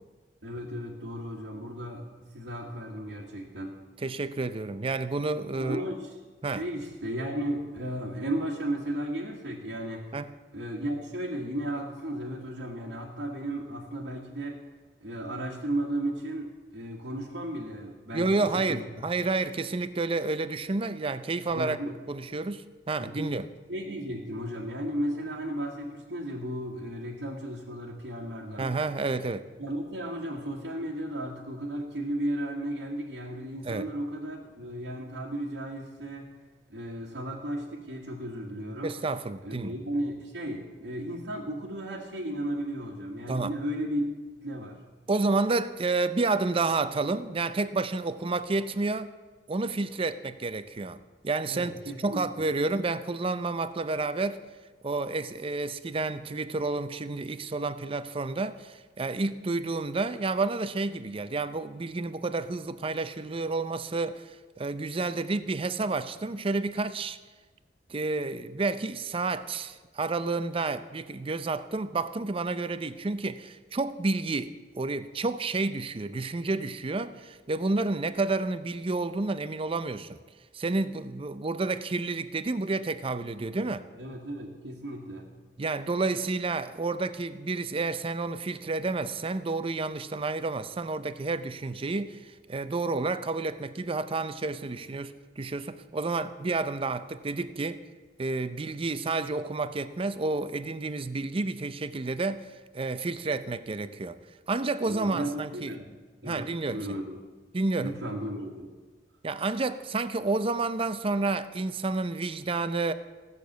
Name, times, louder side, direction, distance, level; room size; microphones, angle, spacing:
voice 1, 0.4-2.1 2.3-3.8 5.6-6.1 6.5-10.1 10.5-14.6 15.0-18.9 21.5-22.0 23.0-23.3 23.7-28.7 29.6-36.3 36.7-38.9 39.4-44.8 51.5-52.2 84.0-85.3 104.9-106.0 106.2-107.2 107.8-108.7, right 1 dB, 85° right, 1.7 m, -34 dB
voice 2, 4.0-5.9 6.4-6.6 10.1-10.3 18.1-21.8 22.1-23.5 28.6-29.4 33.6-33.9 38.8-39.7 43.3-43.5 45.1-49.1 49.5-51.7 52.0-54.4 54.8-67.2 67.9-80.2 80.5-83.9 85.6-97.8 98.2-104.2 104.5-105.8 106.2-107.0 107.5-107.9 109.2-112.9, right 3 dB, 30° right, 0.5 m, -30 dB
15.5 x 6.7 x 7.9 m
head